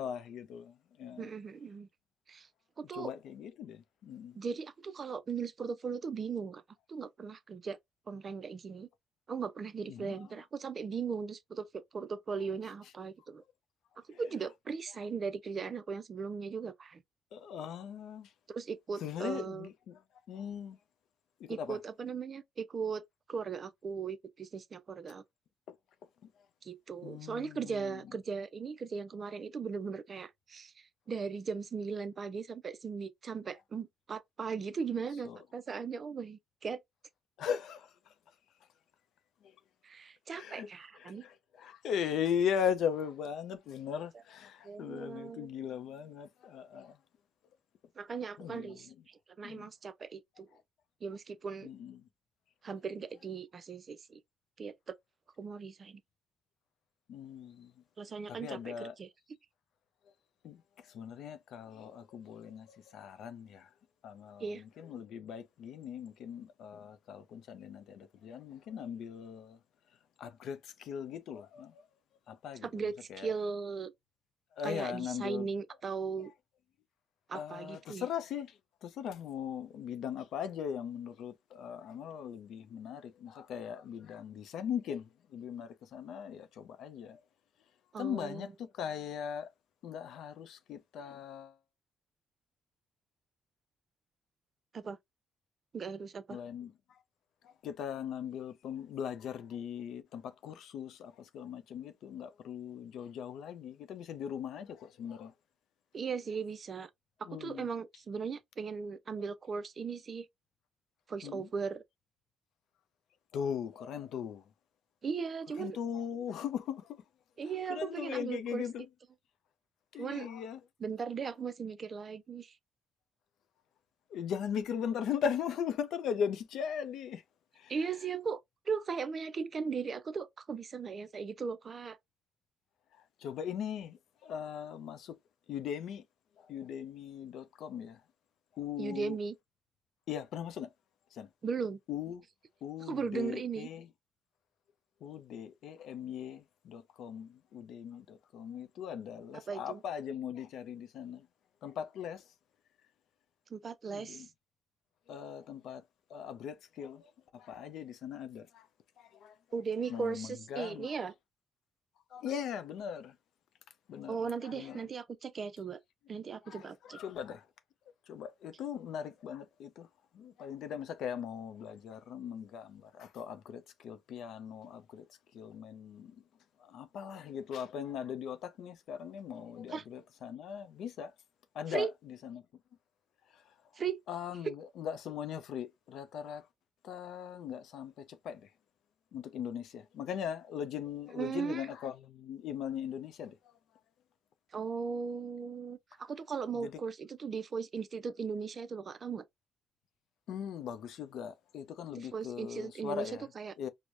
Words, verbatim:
lah gitu, ya. Mhm mhm. Aku tuh Coba kayak gitu deh, mhm. jadi aku tuh kalau menulis portofolio tuh bingung, Kak. Aku tuh nggak pernah kerja online kayak gini. Aku nggak pernah jadi Mhm. freelancer, aku sampai bingung terus portof portofolionya apa gitu loh. Aku pun juga resign dari kerjaan aku yang sebelumnya juga kan. E ah, Terus ikut, sebenarnya eee gi mmm, ikut apa? ikut apa namanya, ikut keluarga aku, ikut bisnisnya keluarga aku. Gitu. Soalnya kerja Mmm. kerja ini, kerja yang kemarin itu bener-bener kayak dari jam sembilan pagi sampai sembi sampai empat pagi itu gimana, Kak, So perasaannya? Oh my god. Capek kan? Iya, capek banget, bener. Dan itu Bener. gila banget, heeh. Makanya aku kan Aduh. resign, karena emang secapek itu. Ya meskipun Mhm. hampir nggak di-A-C-C sih, tetep aku mau resign. Mmm, Rasanya kan tapi capek ada kerja. Mmm, sebenarnya kalau aku boleh ngasih saran ya, eee, Iya. mungkin lebih baik gini, mungkin, eee, kalaupun seandainya nanti ada kerjaan, mungkin ambil upgrade skill gitu loh, Heeh. Apa gitu, Upgrade maksudnya kayak skill eee, iya, kayak ngambil designing atau apa Eee, gitu ya? terserah sih, terserah mau bidang apa aja yang menurut, eee, Amel lebih menarik. Misal kayak bidang desain mungkin lebih menarik ke sana, ya coba aja. Kan banyak Oh. tuh kayak nggak harus kita Apa? Nggak harus apa? Selain kita ngambil pem belajar di tempat kursus, apa segala macam gitu, nggak perlu jauh-jauh lagi, kita bisa di rumah aja kok sebenarnya. Iya sih, bisa. Aku tuh Mmm. emang sebenarnya pengen ambil course ini sih, voice Mhm. over. Tuh, keren tuh. Iya, Keren cuman tuh. Iya, aku Keren tuh pengen yang ambil kayak course gitu. itu. Cuman Iya. bentar deh, aku masih mikir lagi. Jangan mikir bentar-bentar mulu, entar nggak jadi-jadi. Iya sih, aku aduh kayak meyakinkan diri aku tuh, "Aku bisa nggak ya?" Kayak gitu loh, Kak. Coba ini, eee, masuk Udemy, udemy dot com ya. U Udemy? iya, pernah masuk nggak ke sana? Belum. U Aku baru denger ini. U-D-E U-D-E-M-Y dot com, udemy dot com itu ada les Apa itu? apa aja mau dicari di sana. Tempat les. Tempat les? Eee, tempat, eee, upgrade skill, apa aja di sana ada. Udemy Mau courses megang ini ya? Iya, bener. Bener, Oh, nanti deh, bener. nanti aku cek ya coba. Nanti aku coba aku cek. Coba deh, coba. Itu menarik banget itu. Paling tidak misal kayak mau belajar menggambar atau upgrade skill piano, upgrade skill main apalah gitu, apa yang ada di otak nih sekarang nih mau Hah? di-upgrade ke sana, bisa. Free? Ada di sana tuh. Free? Eee, nggak nggak semuanya free, rata-rata nggak sampai cepet deh untuk Indonesia. Makanya login login Mmm. dengan akun emailnya Indonesia deh. Oh, aku tuh kalau mau Jadi course itu tuh di Voice Institute Indonesia itu loh, Kak, tahu nggak? Mmm, bagus juga. Itu kan lebih ke Voice Institute suara Indonesia ya? tuh kayak Iya.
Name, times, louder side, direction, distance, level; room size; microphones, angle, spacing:
voice 1, 0.0-1.3 2.9-4.4 9.9-10.2 12.3-12.4 14.1-14.2 17.3-18.3 19.0-20.0 20.3-20.8 21.4-21.8 27.0-28.0 35.2-35.4 37.4-37.9 40.3-40.7 41.0-47.0 48.4-48.9 49.4-49.7 51.6-52.0 57.1-57.7 58.3-58.9 60.4-63.7 64.0-69.6 70.2-71.8 72.3-73.3 74.6-75.5 77.3-87.2 88.0-89.5 89.8-91.5 96.3-96.7 97.4-105.3 107.2-107.7 111.2-111.5 113.3-114.4 115.6-117.0 117.7-118.9 119.9-120.6 124.1-127.2 127.6-127.7 133.2-135.2 135.5-136.0 136.4-138.0 138.6-139.2 140.1-140.7 141.1-141.3 141.9-142.2 142.6-143.9 145.0-151.3 151.6-152.2 153.9-154.3 155.1-155.8 156.1-158.7 159.0-159.3 159.9-161.0 162.1-163.1 163.9-164.2 164.4-164.8 166.4-167.4 168.1-169.9 170.1-175.1 175.3-176.2 176.6-181.1 181.5-182.4 183.3-183.4 184.1-186.5 186.8-188.5 189.1-193.4 196.5-196.7 200.3-203.3 203.6-203.7, left 8 dB, 75° left, 0.5 m, -39 dB
voice 2, 1.2-1.9 2.3-2.5 2.8-3.1 4.4-6.6 6.9-7.8 8.1-8.9 9.3-13.4 14.2-17.0 18.5-19.7 21.5-23.0 23.3-25.2 26.6-30.7 31.1-36.8 39.8-41.2 44.6-45.5 48.0-50.5 51.0-51.7 52.6-54.2 54.6-55.0 55.4-56.0 58.0-59.1 64.4-64.6 72.6-73.9 74.6-76.3 77.3-78.1 87.9-88.5 94.7-95.0 95.7-96.4 105.9-106.9 107.2-110.3 111.1-111.8 115.0-115.8 117.4-118.6 120.0-120.3 120.8-122.5 127.7-128.4 128.7-132.0 138.8-139.4 141.4-141.8 142.9-143.7 149.3-149.8 153.5-154.3 159.5-161.1 164.1-165.8 166.1-167.0 179.7-179.8 181.7-181.9 183.8-184.0 191.2-191.7 194.5-199.2 202.0-203.1 203.4-203.5, right 5 dB, 45° right, 0.4 m, -38 dB
4.6 x 2.1 x 2.4 m
cardioid pair, 90°, 0 cm